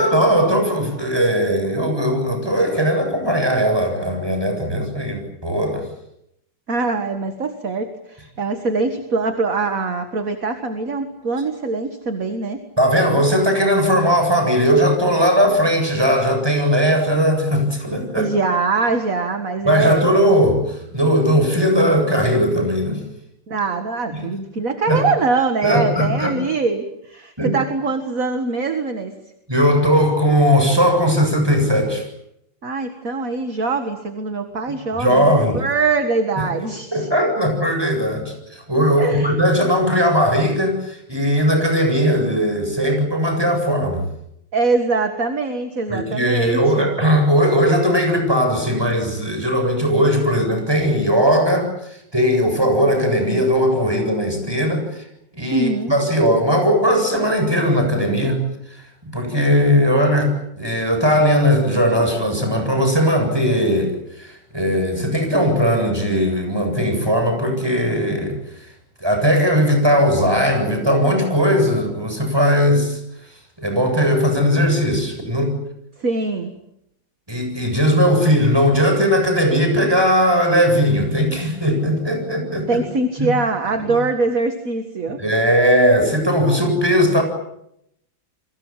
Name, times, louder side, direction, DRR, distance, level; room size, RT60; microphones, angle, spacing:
voice 1, 0.0-5.8 12.8-18.3 19.6-23.0 24.1-24.2 24.9-25.1 25.6-26.3 27.4-27.5 29.5-32.0 35.0-35.6 36.9-44.0 45.9-55.0 55.3-58.4 59.0-68.4 69.0-73.0 73.6-75.6 77.3-82.8 83.2-83.3 83.9-84.0 85.2-87.2, equal, 10° right, 4 dB, 8.0 m, -18 dB
voice 2, 6.7-12.6 18.2-20.1 23.5-29.1 32.6-37.1 39.0-39.3 44.5-46.9 55.5-55.9 76.0-76.5 82.7-85.2, right 3 dB, 50° right, 7 dB, 2.2 m, -23 dB
29.0 x 24.0 x 7.5 m, 0.78 s
omnidirectional pair, 2.0 m